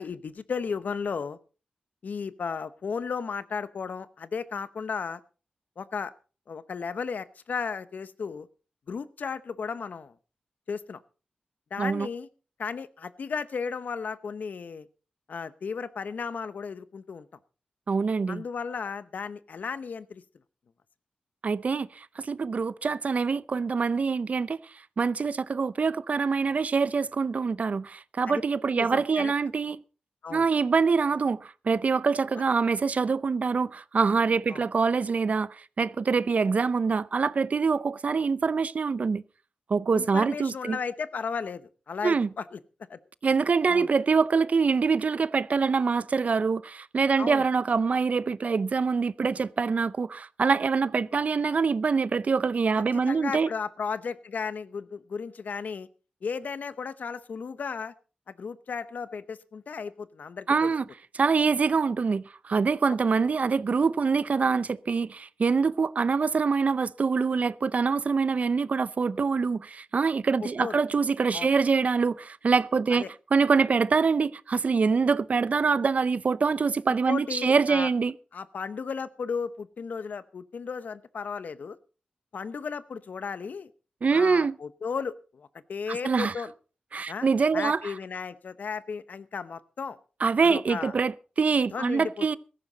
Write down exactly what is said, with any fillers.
ఈ డిజిటల్ యుగంలో ఈ ప ఫోన్‌లో మాట్లాడుకోవడం, అదే కాకుండా ఒక, ఒక లెవెల్ ఎక్స్‌ట్రా చేస్తూ గ్రూప్ చాట్‌లు కూడా మనం చేస్తున్నాం. అవును. దాన్ని కానీ అతిగా చేయడం వల్ల కొన్ని ఆహ్, తీవ్ర పరిణామాలు కూడా ఎదుర్కొంటూ ఉంటాం. అవునండి. అందువల్ల దాన్ని ఎలా నియంత్రిస్తున్నావు నువ్వసలు? అయితే అసలిప్పుడు గ్రూప్ చాట్స్ అనేవి కొంతమంది ఏంటి అంటే, మంచిగా చక్కగా ఉపయోగకరమైనవే షేర్ చేసుకుంటూ ఉంటారు. అది కాబట్టి ఇప్పుడు నిజం. ఎవరికీ కరెక్ట్. ఎలాంటి ఆ! అవును. ఇబ్బంది రాదు. ప్రతి ఒక్కళ్ళు చక్కగా ఆ మెసేజ్ చదువుకుంటారు. ఆహా! రేపిట్లా అవును. కాలేజ్ లేదా? లేకపోతే రేపు ఈ ఎగ్జామ్ ఉందా? అలా ప్రతిదీ ఒక్కొక్కసారి ఇన్ఫర్మేషనే ఉంటుంది. ఒక్కోసారి ఇన్ఫర్మేషన్ చూస్తే ఉన్నవైతే పర్వాలేదు. అలా అయితే హ్మ్. పర్లేదు. అది. ఎందుకంటే అది అవును. ప్రతి ఒక్కళ్ళకి ఇండివిడ్యువల్‌కే పెట్టాలన్న మాస్టర్ గారు, లేదంటే అవును. ఎవరైనా ఒక అమ్మాయి రేపు ఇట్లా ఎగ్జామ్ ఉంది. ఇప్పుడే చెప్పారు నాకు. అలా ఏమన్నా పెట్టాలి అన్నా గాని ఇబ్బందే. ప్రతి ఒక్కళ్ళకి యాభై ఖచ్చితంగా మందుంటే ఇప్పుడు ఆ ప్రాజెక్ట్ గాని, గుర్దు గురించి గాని ఏదైనా కూడా చాలా సులువుగా ఆ గ్రూప్ చాట్‌లో పెట్టేసుకుంటే అయిపోతుంది. అందరికీ ఆ! తెలిసిపోతుంది. చాలా ఈజీగా ఉంటుంది. అదే కొంతమంది అదే గ్రూప్ ఉంది కదా! అని చెప్పి ఎందుకు అనవసరమైన వస్తువులు లేకపోతే అనవసరమైనవి అన్నీ కూడా ఫోటోలు ఆ! ఇక్కడ ది అక్కడ ఫోటోలు. చూసి ఇక్కడ అవును. షేర్ జేయడాలు లేకపోతే అదే. కొన్ని కొన్ని పెడతారండి. అసలు ఎందుకు పెడతారో అర్థం కాదు. ఈ ఫోటోని చూసి పది మందికి ఇంకోటి షేర్ ఆహ్, చేయండి. ఆ పండుగలప్పుడు పుట్టినరోజుల పుట్టినరోజు అంటే పర్వాలేదు. పండుగలప్పుడు చూడాలి. ఆ హ్మ్. ఫోటోలు ఒకటే అసల ఫోటోలు. ఆ! నిజంగా హ్యాపీ వినాయక చవితి, హ్యాపీ ఇంకా మొత్తం అవే అదొక ఇక ప్రతి మొత్తం పండక్కి నిండిపోతుంది.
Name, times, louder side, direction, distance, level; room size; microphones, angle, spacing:
voice 1, 0.0-1.4 2.0-5.2 5.8-6.1 6.5-8.5 8.9-10.1 10.7-11.0 11.7-12.3 12.6-14.9 15.3-17.3 18.3-20.2 28.3-28.4 28.7-29.3 30.2-30.5 34.5-34.6 39.9-42.6 42.9-43.0 43.7-43.9 47.2-47.5 52.7-55.9 56.2-57.9 58.3-60.7 70.4-70.8 71.3-71.5 72.9-73.1 76.9-77.9 78.3-81.8 82.3-83.7 84.1-86.5 87.1-87.3 87.5-90.0 90.4-90.9 91.7-92.3, left 5 dB, 75° left, 0.9 m, -34 dB
voice 2, 17.9-18.4 21.4-24.6 25.0-29.8 30.3-31.4 31.7-39.2 39.7-40.8 42.0-42.3 43.2-53.5 60.5-60.8 61.2-78.1 84.0-84.6 85.9-86.3 86.9-87.8 90.2-92.4, right 5 dB, 60° right, 0.6 m, -25 dB
16.5 x 14.5 x 4.1 m
cardioid pair, 75°, 3 cm